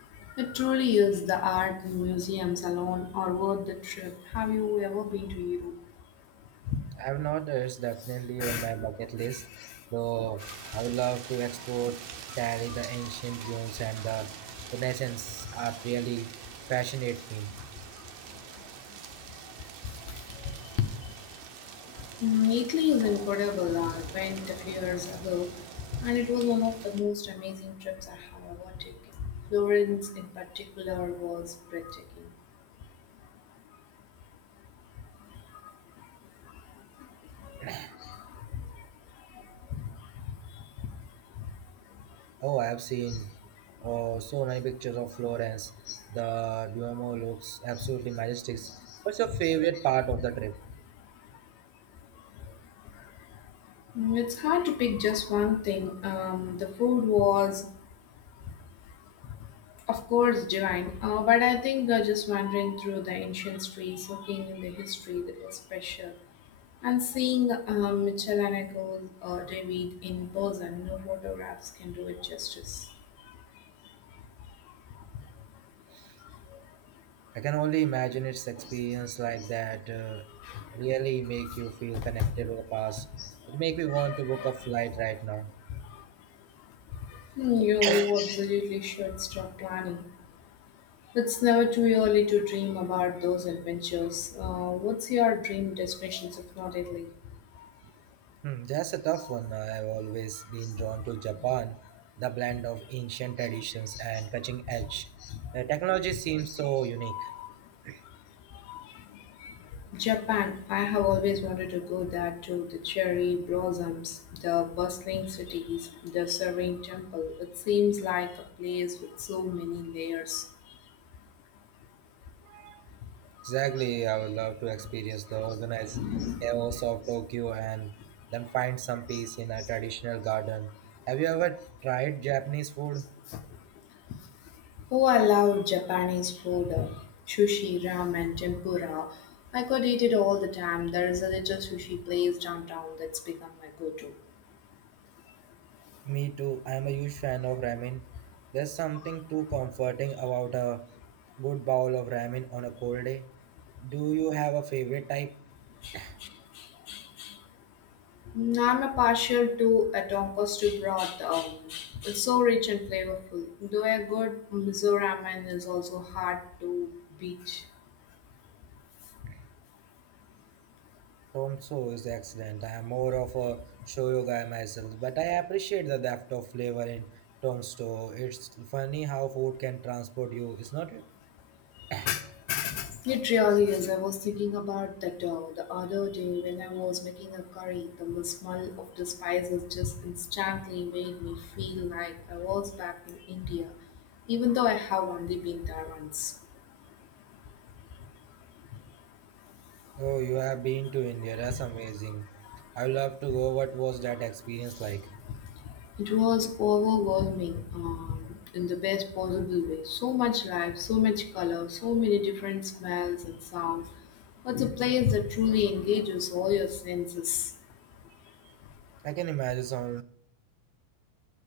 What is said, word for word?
It truly is. The art and museums alone are worth the trip. Have you ever been to Europe? I have not. It's definitely on my bucket list, though I would love to explore Italy. The ancient ruins and the Renaissance art really fascinate me. Mm, Italy is incredible. I went a few years ago, and it was one of the most amazing trips I have ever taken. Florence, in particular, was breathtaking. Oh, I have seen oh, so many pictures of Florence. The Duomo looks absolutely majestic. What's your favorite part of the trip? Mm, It's hard to pick just one thing. Um, the food was, of course, divine, uh, but I think uh, just wandering through the ancient streets, soaking in the history that was special, and seeing um, Michelangelo uh, David in person, no photographs can do it justice. I can only imagine its experience like that uh, really make you feel connected to the past. It make me want to book a flight right now. Hmm, You absolutely should start planning. It's never too early to dream about those adventures. Uh, what's your dream destinations, if not Italy? Hmm, that's a tough one. I've always been drawn to Japan. The blend of ancient traditions and cutting edge. The technology seems so unique. Japan. I have always wanted to go there too. The cherry blossoms, the bustling cities, the serene temple. It seems like a place with so many layers. Exactly, I would love to experience the organized chaos of Tokyo and then find some peace in a traditional garden. Have you ever tried Japanese food? Oh, I love Japanese food. uh, Sushi, ramen, tempura. I could eat it all the time. There is a little sushi place downtown that's become my go-to. Me too. I am a huge fan of ramen. There's something too comforting about a good bowl of ramen on a cold day. Do you have a favorite type? Mm, I'm a partial to a tonkotsu broth. Um, it's so rich and flavorful. Though a good miso ramen is also hard to beat. Tonso is excellent. I am more of a shoyu guy myself, but I appreciate the depth of flavor in Tonsto. It's funny how food can transport you, is not it? It really is. I was thinking about that uh, the other day when I was making a curry. The smell of the spices just instantly made me feel like I was back in India, even though I have only been there once. Oh, you have been to India. That's amazing. I would love to go. What was that experience like? It was overwhelming um, in the best possible way. So much life, so much color, so many different smells and sounds. It's a place that truly engages all your senses. I can imagine some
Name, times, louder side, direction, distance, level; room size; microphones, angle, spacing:
voice 1, 0.4-5.7 8.4-8.7 22.2-25.5 26.0-28.6 29.5-32.0 43.1-43.2 45.9-46.0 54.0-57.6 59.9-66.1 66.8-71.6 71.8-72.8 80.5-80.6 81.9-82.3 83.2-83.3 83.9-84.5 87.4-90.0 91.2-96.3 96.6-97.1 107.0-107.5 109.4-109.5 109.9-114.1 114.4-115.9 116.1-117.3 117.7-118.3 118.6-119.0 119.3-120.4 126.0-126.4 129.1-129.2 129.6-129.7 134.9-136.9 137.3-139.1 139.5-143.4 143.8-144.1 149.1-149.2 155.8-155.9 156.9-157.3 158.4-166.9 167.2-167.6 182.1-182.2 182.5-188.7 189.0-193.7 194.3-196.3 206.0-208.2 208.5-213.8 214.5-217.4, left 9 dB, 85° left, 2.7 m, -29 dB
voice 2, 7.0-9.5 9.9-10.5 10.7-12.1 12.4-14.3 14.7-16.3 16.7-17.5 37.6-38.0 42.4-43.3 43.8-45.7 46.1-48.7 49.1-50.6 69.4-69.6 75.9-76.2 77.4-80.3 80.7-83.1 83.5-85.5 87.8-88.1 98.4-101.8 102.2-105.1 105.5-107.3 107.8-108.0 122.5-122.8 123.4-126.0 126.4-127.9 128.3-130.7 131.1-133.2 146.1-148.1 148.5-150.9 151.4-153.2 153.8-155.3 155.9-156.2 169.3-169.4 171.3-177.1 177.4-181.0 181.9-182.1 200.0-202.3 202.8-205.1 219.0-220.0, right 15 dB, 90° right, 2.4 m, -32 dB
sound 1, 10.4-27.0, right 9 dB, 75° right, 2.4 m, -45 dB
12.5 x 5.0 x 7.9 m
omnidirectional pair, 4.3 m